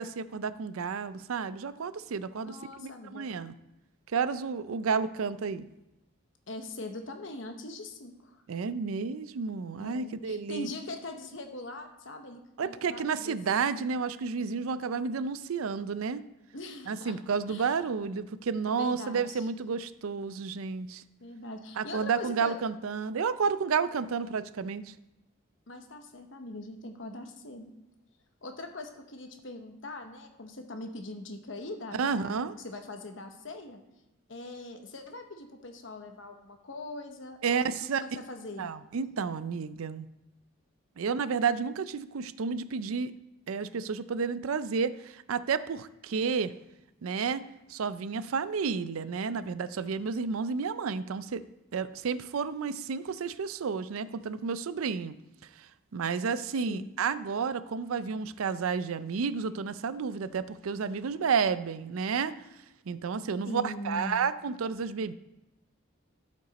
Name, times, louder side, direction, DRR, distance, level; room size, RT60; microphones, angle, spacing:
voice 1, 0.0-3.5 4.1-5.6 8.5-10.7 12.6-16.3 16.9-21.0 21.8-24.9 32.0-32.5 37.4-38.0 38.6-40.1 41.0-43.1 43.5-46.5 47.0-47.4 47.7-51.4 51.7-55.2 55.6-62.4 62.9-65.1, right 5 dB, 85° right, 14 dB, 0.4 m, -31 dB
voice 2, 2.4-3.3 6.5-8.4 9.8-13.4 16.5-17.2 17.5-17.7 18.7-19.4 21.2-22.6 25.7-27.7 28.4-33.8 34.3-38.7 56.7-57.0 63.5-64.2, left 2 dB, 65° left, 5 dB, 1.0 m, -42 dB
13.0 x 5.3 x 4.1 m, 0.94 s
head